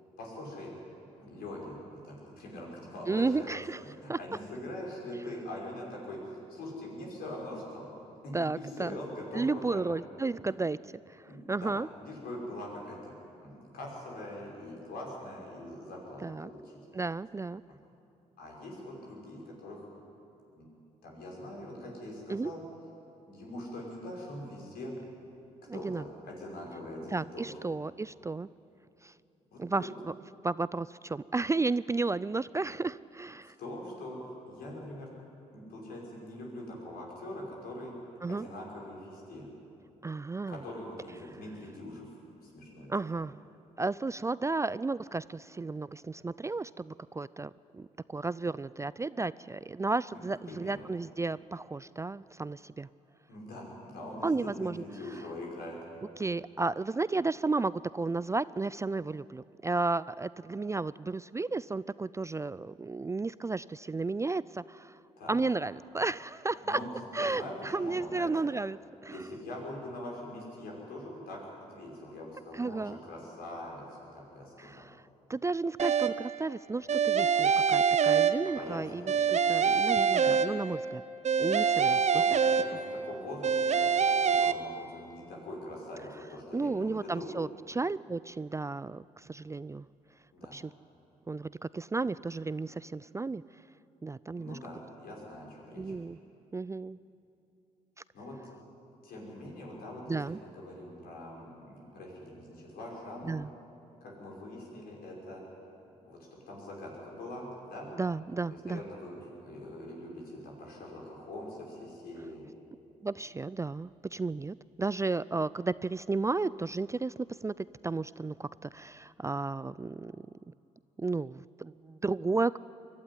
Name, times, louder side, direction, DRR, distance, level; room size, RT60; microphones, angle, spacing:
voice 1, 0.2-0.7 1.2-7.9 8.2-9.8 11.3-13.1 13.4-16.8 18.4-19.9 20.5-20.6 21.0-22.6 23.3-24.9 25.7-27.7 29.5-29.9 33.6-35.1 35.5-37.9 38.3-39.5 40.5-43.0 50.1-50.9 53.3-55.8 65.2-65.5 66.6-68.3 69.1-71.4 71.7-74.9 78.4-79.1 81.9-83.8 84.2-87.3 90.3-90.6 94.3-95.9 98.1-98.5 99.0-103.3 104.0-105.4 106.0-106.2 106.5-107.9 108.5-112.4, left 1 dB, 70° left, -2 dB, 5.6 m, -43 dB
voice 2, 3.1-3.8 4.1-4.2 8.3-9.0 9.3-10.8 11.1-11.9 16.2-16.5 16.9-17.6 22.3-22.5 25.7-26.0 27.1-28.5 29.0-29.1 29.6-29.9 30.4-33.5 38.2-38.5 40.0-40.6 42.9-43.3 43.8-52.9 54.2-54.8 56.2-65.0 65.3-66.8 67.1-69.2 72.5-73.0 74.6-75.0 75.3-79.0 79.3-81.0 81.4-82.4 86.5-89.9 90.5-90.7 91.3-93.4 94.0-94.6 95.8-96.2 96.5-97.0 100.1-100.4 103.3-103.5 108.0-108.8 113.0-120.2 121.0-122.6, right 3 dB, 20° right, 18 dB, 0.4 m, -33 dB
sound 1, 75.8-76.4 76.9-78.7 79.1-80.9 81.2-83.0 83.4-84.5, right 6 dB, 45° right, 0.8 m, -25 dB
21.5 x 12.5 x 9.9 m, 2.7 s
hypercardioid pair, 50°, 16 cm